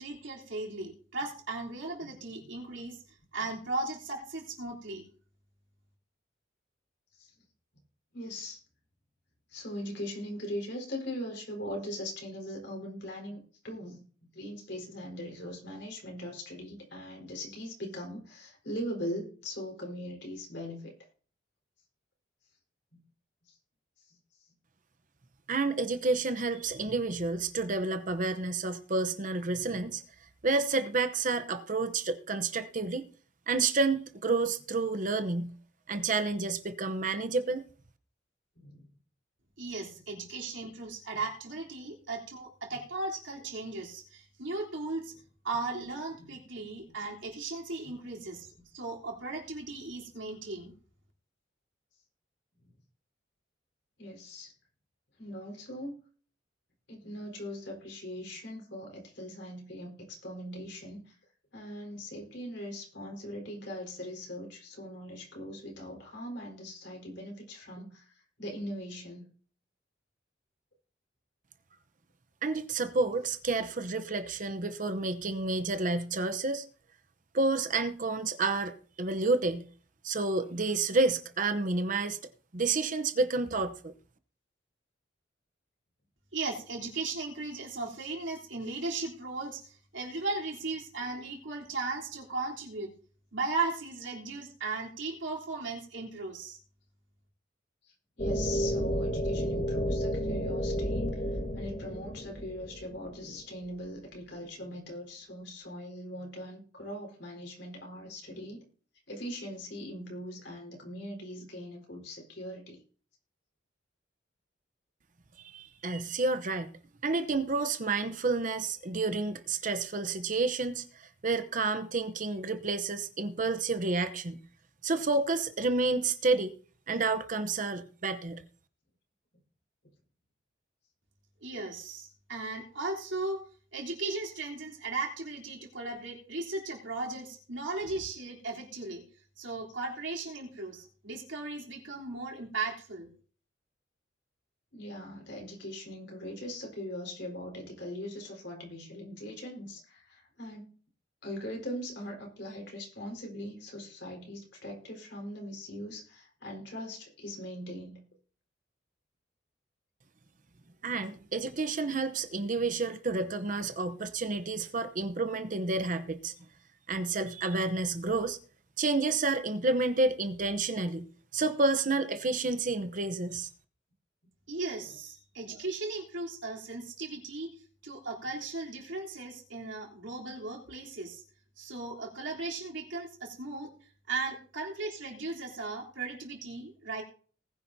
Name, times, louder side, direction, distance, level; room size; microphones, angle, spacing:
voice 1, 0.0-5.1 39.6-45.1 45.4-50.7 86.3-92.9 93.3-96.6 131.4-133.4 133.7-139.0 139.4-143.1 174.5-181.2 181.6-183.7 184.1-187.0, right 3 dB, 85° right, 3.5 m, -37 dB
voice 2, 8.1-8.6 9.5-20.9 22.9-23.0 23.5-23.6 24.0-24.2 38.6-38.9 41.1-41.2 42.7-42.8 46.2-46.3 48.5-48.6 54.0-54.5 55.2-55.9 56.9-61.2 61.5-69.3 97.8-108.6 109.1-112.8 144.7-150.7 151.2-158.0 174.8-175.0, left 1 dB, 65° left, 4.6 m, -41 dB
voice 3, 25.5-30.0 30.4-33.0 33.5-35.5 35.9-37.6 72.4-76.6 77.3-79.7 80.0-82.2 82.5-83.9 115.4-116.7 117.0-124.4 124.8-126.5 126.9-128.4 160.8-166.3 166.9-168.4 168.8-171.0 171.3-173.5, right 3 dB, 45° right, 0.8 m, -30 dB
Night Sky Above the Arctic, 98.2-103.3, equal, 40° left, 1.4 m, -31 dB
19.5 x 10.5 x 2.7 m
head